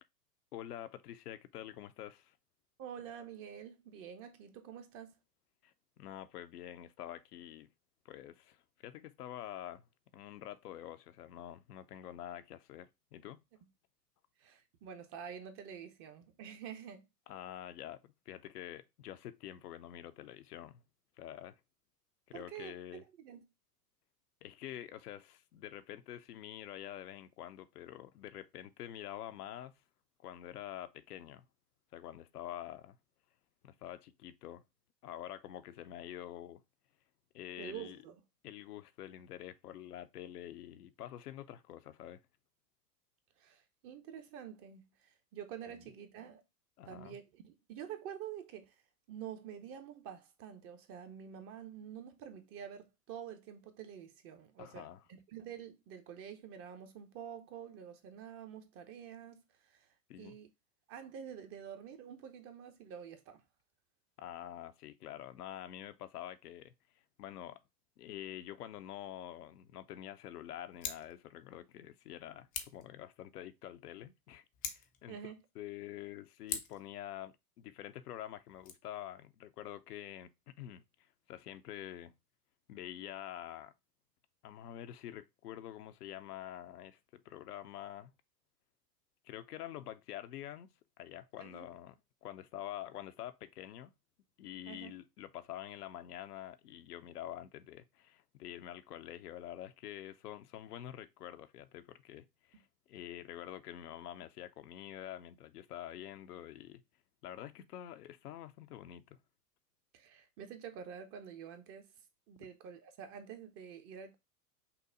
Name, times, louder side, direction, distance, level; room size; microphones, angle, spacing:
voice 1, 0.5-2.3 5.6-7.7 8.1-8.6 8.8-9.8 10.1-13.4 17.3-20.8 21.2-21.5 22.3-23.0 24.4-29.8 30.2-31.4 31.9-33.0 33.6-34.6 35.0-36.6 37.3-38.0 38.4-42.2 46.8-47.2 54.6-55.0 60.1-60.4 64.2-66.7 67.2-67.6 68.0-80.8 81.3-82.1 82.7-83.7 84.4-88.1 89.2-90.7 91.0-92.0 92.2-93.9 94.4-106.8 107.2-109.2, left 12 dB, 70° left, 0.6 m, -47 dB
voice 2, 2.8-5.2 14.4-17.1 22.3-23.4 37.6-38.1 43.4-46.4 46.8-48.7 49.1-59.9 60.2-60.5 60.9-63.4 75.1-75.4 91.4-91.7 94.7-95.0 109.9-111.9 112.3-114.2, right 8 dB, 30° right, 0.6 m, -48 dB
Scissors, 70.7-71.1 72.5-72.9 74.5-75.0 76.5-76.9 78.5-78.7, left 7 dB, 20° left, 0.4 m, -41 dB
5.7 x 2.0 x 3.7 m
hypercardioid pair, 100°, 49 cm